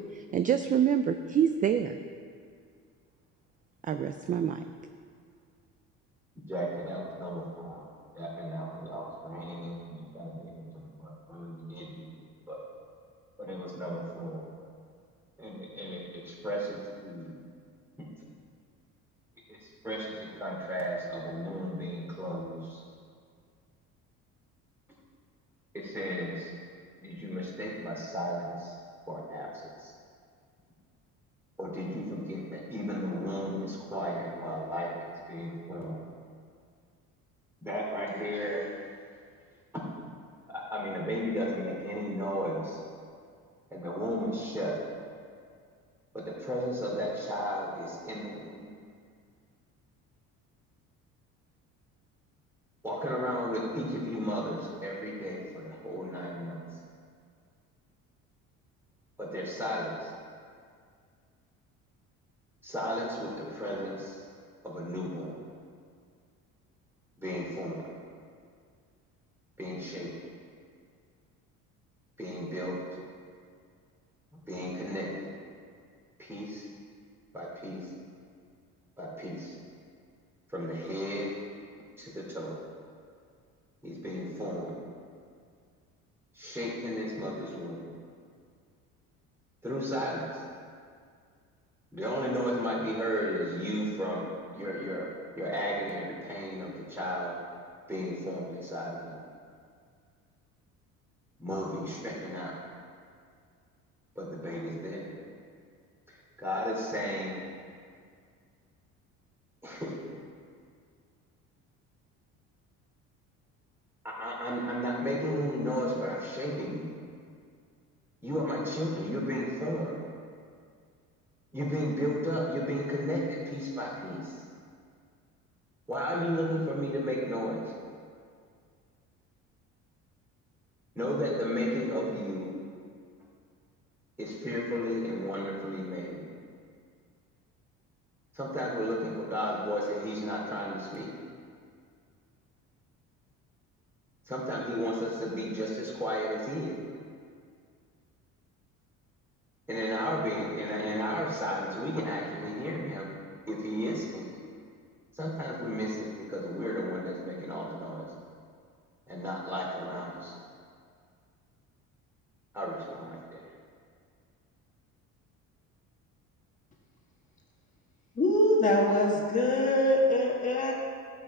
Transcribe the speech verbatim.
And just remember, he's there. I rest my mic. Jackie, that was wonderful. Jackie, that was outstanding. You got to get into what food gave you, but, but it was never full. And, and it expresses the, it expresses the contrast of a wound being closed. It says, did you mistake my silence for an absence? Or did you forget that even the wound is quiet while life is being formed? That right there, I mean, a baby doesn't make any noise, and the womb is shut, but the presence of that child is in them. Walking around with each of you mothers every day for the whole nine months. But there's silence. Silence with the presence of a newborn being formed, being shaped, being built, being connected, piece by piece by piece, from the head to the toe. He's being formed, shaped in his mother's womb, through silence. The only noise might be heard is you from your your your agony and the pain of the child being formed inside of you, moving, stretching out, but the baby's there. God is saying, I, I'm, I'm not making any noise, but I'm shaping you. You are my children. You're being formed. You're being built up. You're being connected piece by piece. Why are you looking for me to make noise? Know that the making of you is fearfully and wonderfully made. Sometimes we're looking for God's voice and he's not trying to speak. Sometimes he wants us to be just as quiet as he is. And in our being, in, in our silence, we can actually hear him if he is speaking. Sometimes we miss it because we're the one that's making all the noise and not life around us. I'll respond right there. Woo, that was good.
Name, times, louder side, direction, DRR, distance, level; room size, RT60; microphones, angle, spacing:
voice 1, 0.1-2.0 3.8-4.6, right 8 dB, 25° right, 9 dB, 0.4 m, -27 dB
voice 2, 6.4-7.8 8.1-12.1 12.5-12.6 13.4-14.4 15.4-17.3 18.0-18.1 19.5-22.8 25.7-26.5 27.0-28.8 29.1-29.5 29.8-29.9 31.6-34.9 35.3-36.0 37.6-38.7 39.7-39.9 40.5-42.8 43.7-44.7 46.1-48.6 52.8-56.6 59.2-60.1 62.6-64.2 64.6-65.3 67.2-67.9 69.6-70.1 72.2-72.8 74.3-75.3 76.2-76.7 77.3-77.9 79.0-79.6 80.5-81.3 82.0-82.5 83.8-84.7 86.3-87.9 89.6-90.4 91.9-94.2 94.5-95.1 95.3-97.3 97.9-99.2 101.4-102.5 104.1-105.1 106.4-107.4 109.6-109.9 114.0-116.9 118.2-120.0 121.5-124.4 125.9-127.7 130.9-132.5 134.2-136.2 138.3-141.1 144.3-146.8 149.7-153.1 153.5-154.4 155.1-158.1 159.1-160.3 162.5-163.4, equal, 10° right, -3 dB, 3.0 m, -34 dB
voice 3, 168.1-170.7, left 1 dB, 25° left, -2 dB, 1.6 m, -24 dB
12.5 x 7.8 x 4.8 m, 2.1 s
cardioid pair, 125°, 31 cm